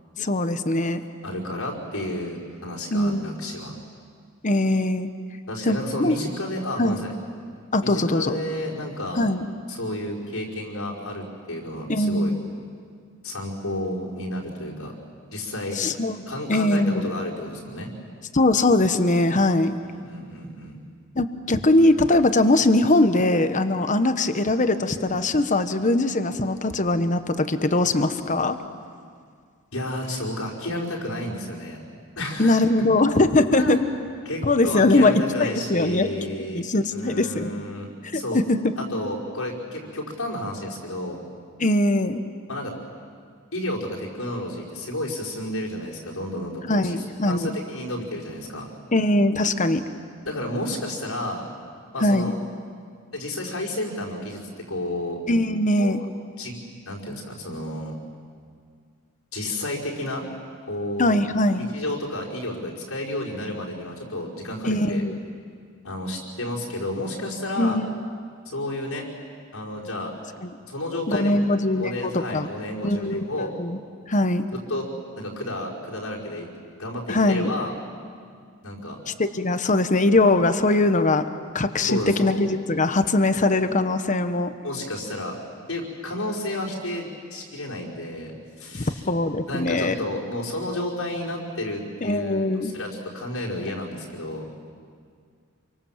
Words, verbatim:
そうですね。あるからっていう話がなくうん。しは。えー、でも、確かになんかその身も近で、あ、う、はい。ごめんなさい。あ、どうぞどう身近ぞ。でなんかはい。そういう経験があるっていうのはえすごいー、参考になるというか、実際そう、かんえ考えたことがあー、るってことですもんね。そう、そうですね。はい。うんうんでも逆に、例えばじゃあもし日本であの安楽死選べるとしたら、しゅんさんは自分自身がその立場になった時ってどうしますか？いやー、ちょっと僕諦めたくないんですよね。なるほど。結そうですよね。まあ、構諦め行きたいたくないですよね。し、信じうたいですよね。ーん、そう。あと、これ結構極端な話ですけど、ええ、まあ、なんか医療とかテクノロジーってすごい進んでるじゃないですか。どんどんどんどんこう指はい、はい。数的に伸びてるじゃないですか。ええ、確かに。だからもしかしたら、まあそはい。の、で実際最先端の技術ってこえう、もう、え、じ、なんていうんですか、その、実際的な、はい、こう、はい。日常とか医療とかで使えるようになるまでにはちょっと時間かかるってええ、あの、知ってますけど、もしかしたら、ええ、そういうね、あの、じゃあ、確かに。その状態で5も年後、10 5年、はい、年後とか。ごねんご、10うん、年後、うん。はい、ずっと、なんか管、管だらけで頑張って生きはい。てれば、なんか、奇跡が、そうですね。医療がそういうのが、革新そうそう、的な技術が発明される可能性も、もしかしたら、っていう可能性は否定しきれないんで、そうですなんかちょっね。と、もうその状態になってるってえいうのすえ、らちょっと考えるの嫌なんですけど、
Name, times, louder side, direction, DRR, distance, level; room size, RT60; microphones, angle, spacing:
voice 1, 0.2-1.0 2.9-3.3 4.4-5.1 5.6-6.1 6.8-7.1 7.7-8.3 9.2-9.5 11.9-12.5 15.7-16.2 16.5-17.1 18.3-19.7 21.2-28.6 32.4-33.8 34.4-35.1 35.4-36.1 36.5-37.5 38.1-38.7 41.6-42.2 46.7-47.5 48.9-49.8 52.0-52.3 55.3-56.0 61.0-61.7 64.6-65.2 67.6-67.9 70.4-70.5 71.1-72.5 72.8-73.8 74.1-74.5 77.1-77.5 79.1-81.2 81.5-84.5 88.7-90.0 92.0-92.7, left 2 dB, 35° left, 9 dB, 1.2 m, -21 dB
voice 2, 1.2-3.7 5.5-7.1 7.8-9.2 9.7-12.3 13.2-14.9 15.3-15.8 16.3-17.9 19.9-20.8 29.7-31.8 32.2-32.6 33.5-34.0 34.3-36.6 36.9-38.4 38.8-41.2 42.5-42.7 43.5-47.0 47.3-48.7 50.3-51.4 51.9-52.3 53.1-55.2 55.8-56.0 56.4-56.5 56.9-57.9 59.3-60.3 60.7-61.1 61.6-65.0 65.8-67.8 68.5-69.0 69.5-70.1 70.7-71.5 71.8-73.5 74.7-74.9 75.2-76.5 76.8-77.7 78.6-79.0 81.8-82.4 84.6-85.4 85.7-89.1 89.5-94.5, left 1 dB, 90° left, -3 dB, 5.2 m, -31 dB
28.0 x 24.5 x 7.4 m, 2.1 s
head